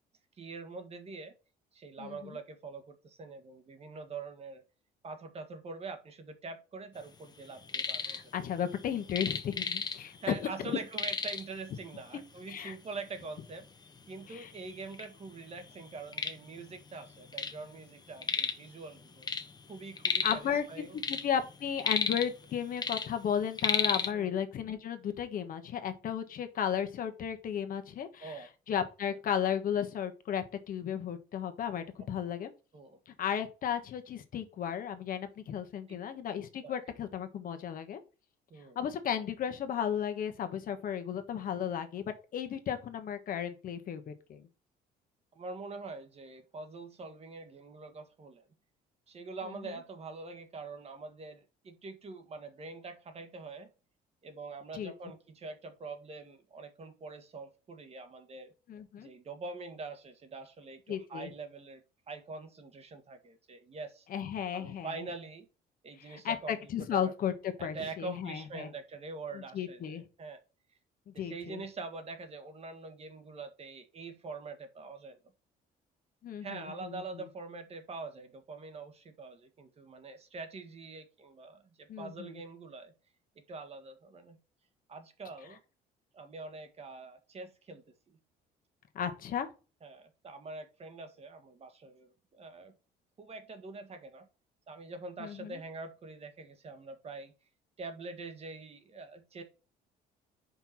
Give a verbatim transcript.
কি এর মধ্যে দিয়ে সেই লামাগুলোকে ফলো করতেছেন এবং বিভিন্ন ধরনের পাথর টাথর পড়বে আপনি শুধু ট্যাপ করে তার উপর দিয়ে লাফ দিয়ে পার হয়ে যাবেন। আচ্ছা ব্যাপারটা ইন্টারেস্টিং। হ্যাঁ আসলে খুব একটা ইন্টারেস্টিং না, খুবই সিম্পল একটা কনসেপ্ট, কিন্তু এই গেমটা খুব রিল্যাক্সিং কারণ যে মিউজিকটা আছে, ব্যাকগ্রাউন্ড মিউজিকটা আছে, ভিজুয়াল খুবই খুবই আমার কিন্তু যদি আপনি অ্যান্ড্রয়েড গেমের কথা বলেন তাহলে আমার রিল্যাক্সিং এর জন্য দুটা গেম আছে। একটা হচ্ছে কালার সর্টের একটা গেম আছে যে আপনার কালার গুলো সর্ট করে একটা টিউবে ভরতে হবে, আমার এটা খুব ভালো লাগে। আর একটা আছে হচ্ছে স্টিক ওয়ার, আমি জানি না আপনি খেলছেন কিনা, কিন্তু স্টিক ওয়ারটা খেলতে আমার খুব মজা লাগে। অবশ্য ক্যান্ডি ক্রাশও ভালো লাগে, সাবওয়ে সার্ফার এগুলো তো ভালো লাগে, বাট এই দুইটা এখন আমার কারেন্টলি ফেভারিট গেম। আমার মনে হয় যে পাজল সলভিং এর গেমগুলোর কথা বলেন সেগুলো আমাদের এত ভালো লাগে কারণ আমাদের একটু একটু মানে ব্রেইনটা খাটাইতে হয় এবং আমরা যখন কিছু একটা প্রবলেম অনেকক্ষণ পরে সলভ করি আমাদের যে ডোপামিনটা আসে সেটা আসলে একটু হাই লেভেলের হাই কনসেন্ট্রেশন থাকে যে ইয়েস ফাইনালি এই জিনিসটা একটা কিছু সলভ করতে পারছি, একটা অ্যাকমপ্লিশমেন্ট একটা রিওয়ার্ড আসে। হ্যাঁ সেই জিনিসটা আবার দেখা যায় অন্যান্য গেমগুলোতে এই ফরম্যাটে পাওয়া যায় না। হ্যাঁ আলাদা আলাদা ফরম্যাটে পাওয়া যায়, ডোপামিন অবশ্যই পাওয়া যায়, কিন্তু মানে স্ট্র্যাটেজি কিংবা যে পাজল গেমগুলো একটু আলাদা ধরনের। আজকাল আমি অনেক চেস খেলতেছি। আচ্ছা হ্যাঁ তো আমার এক ফ্রেন্ড আছে আমার বাসার খুব একটা দূরে থাকে না, তো আমি যখন তার সাথে হ্যাং আউট করি দেখা গেছে আমরা প্রায় ট্যাবলেটে যেই চেস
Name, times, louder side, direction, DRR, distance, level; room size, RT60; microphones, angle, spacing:
voice 1, 0.4-1.3 1.7-4.6 5.0-8.3 10.2-13.6 14.1-19.3 19.7-21.0 24.1-24.4 28.2-28.5 32.7-33.0 35.9-36.0 36.6-37.0 38.5-38.8 45.3-48.4 49.1-53.7 54.2-58.5 59.0-64.1 64.5-65.5 65.8-66.6 66.9-67.1 67.6-70.4 71.1-75.2 76.4-82.9 83.5-84.4 84.9-85.6 86.1-88.2 89.8-92.7 93.2-94.3 94.7-97.3 97.8-99.4, right 3 dB, 40° right, 8 dB, 1.6 m, -44 dB
voice 2, 2.0-2.3 8.0-10.3 10.7-10.8 12.1-12.2 12.5-12.8 14.3-14.5 20.2-32.5 33.1-38.0 38.7-44.4 54.7-54.9 58.7-59.1 60.9-61.3 64.1-65.0 66.0-68.7 69.3-70.0 71.1-71.6 76.2-77.3 81.9-82.4 88.9-89.5 95.2-95.6, left 8 dB, 55° left, 7 dB, 1.4 m, -34 dB
sound 1, 7.4-8.2 8.5-10.3 10.5-10.6 10.9-11.6 12.4-12.5 13.0-13.1 13.8-13.9 14.2-15.1 15.5-17.6 17.9-18.7 19.0-20.5 20.8-22.5 22.8-24.1, left 5 dB, 25° left, 1.1 m, -33 dB
5.5 x 4.6 x 5.7 m, 0.32 s
cardioid pair, 110°, 17 cm